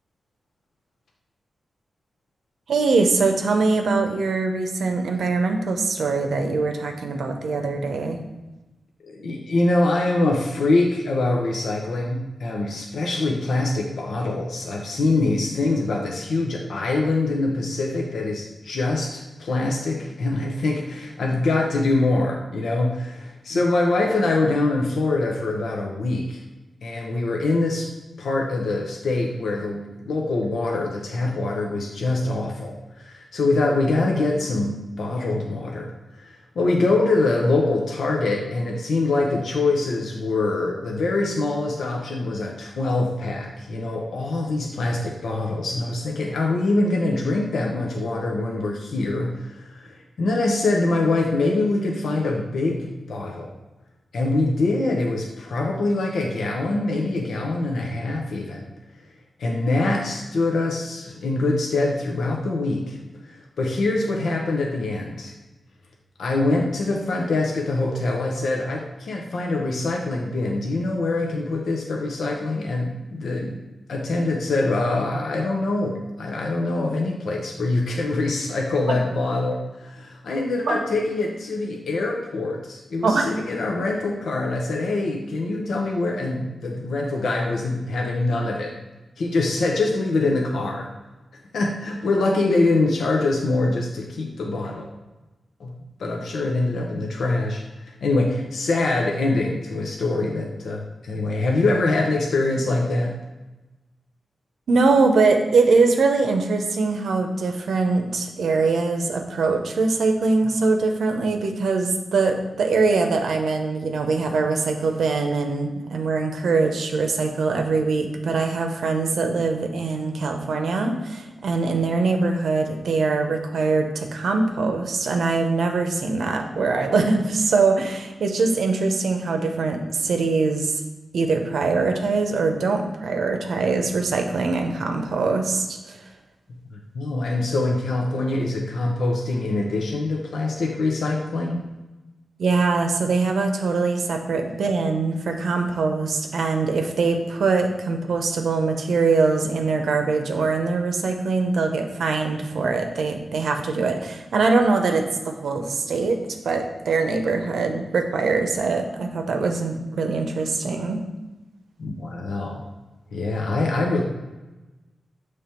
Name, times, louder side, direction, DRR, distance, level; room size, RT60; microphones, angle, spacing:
voice 1, 2.7-8.2 23.5-23.6 80.7-80.8 83.0-83.3 104.7-130.8 131.1-136.0 142.4-156.2 156.4-161.0, right 4 dB, 85° right, 5 dB, 0.7 m, -22 dB
voice 2, 9.1-26.4 26.8-27.9 28.2-53.5 54.1-58.7 59.4-63.0 63.3-65.3 66.2-73.6 73.9-88.8 89.2-90.9 91.5-94.9 95.6-95.7 96.0-103.2 136.7-141.6 161.8-162.6 163.1-164.0, left 2 dB, 85° left, 0 dB, 0.7 m, -24 dB
6.9 x 3.3 x 4.4 m, 1.1 s
wide cardioid pair, 125°, 0 cm